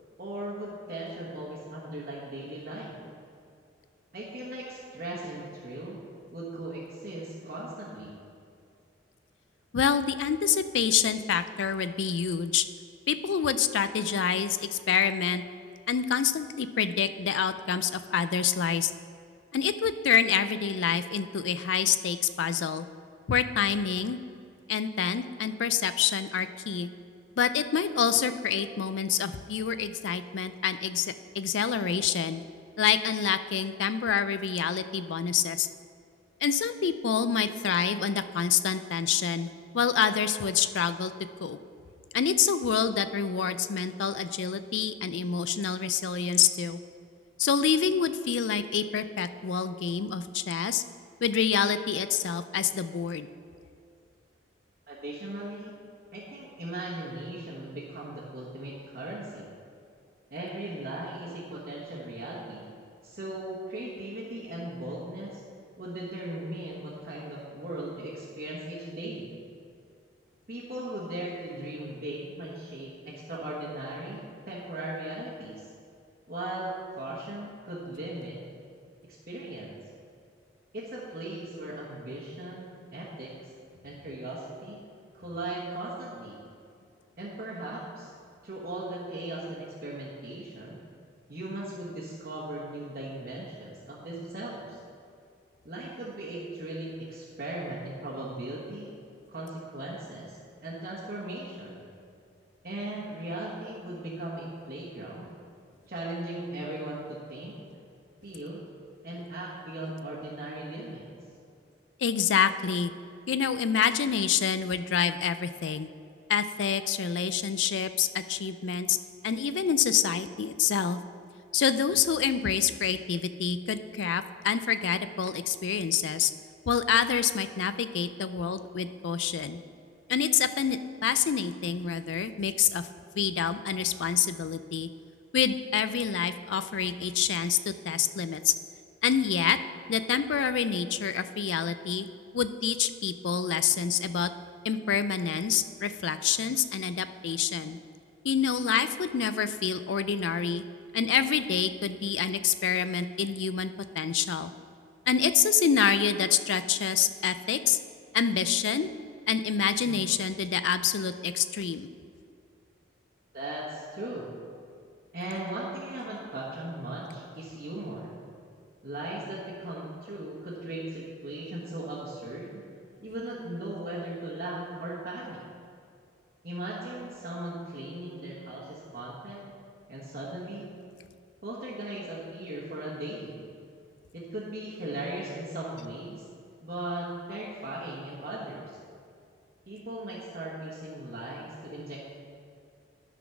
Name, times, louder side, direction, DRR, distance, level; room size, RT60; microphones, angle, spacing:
voice 1, 0.2-2.9 4.1-6.0 6.3-8.1 54.9-55.7 56.1-59.5 60.3-62.6 63.0-65.4 65.8-69.3 70.5-75.6 76.3-78.4 79.0-79.7 80.7-83.5 83.8-84.8 85.1-86.4 87.2-88.1 88.4-90.8 91.3-94.8 95.6-98.9 99.3-101.8 102.6-105.3 105.9-107.6 108.2-108.6 109.0-111.0 163.3-164.3 165.1-168.1 168.8-172.6 173.0-175.4 176.4-179.5 179.9-180.7 181.4-183.3 184.1-186.2 186.6-188.8 189.7-192.0, right 1 dB, 55° right, -9 dB, 1.3 m, -38 dB
voice 2, 9.7-12.7 13.1-15.4 15.9-18.9 19.5-22.9 23.3-24.2 24.7-26.9 27.4-32.4 32.8-35.7 36.4-39.5 39.7-41.1 41.4-41.6 42.1-46.8 47.4-50.8 51.2-53.3 112.0-112.9 113.3-115.9 116.3-119.0 119.2-121.0 121.5-126.3 126.7-129.6 130.1-132.9 133.2-134.9 135.3-138.5 139.0-139.6 139.9-142.1 142.3-144.3 144.6-147.8 148.2-150.6 150.9-154.5 155.1-157.8 158.1-158.9 159.3-161.9, left 8 dB, 85° left, 13 dB, 0.4 m, -27 dB
12.5 x 4.2 x 5.9 m, 2.3 s
head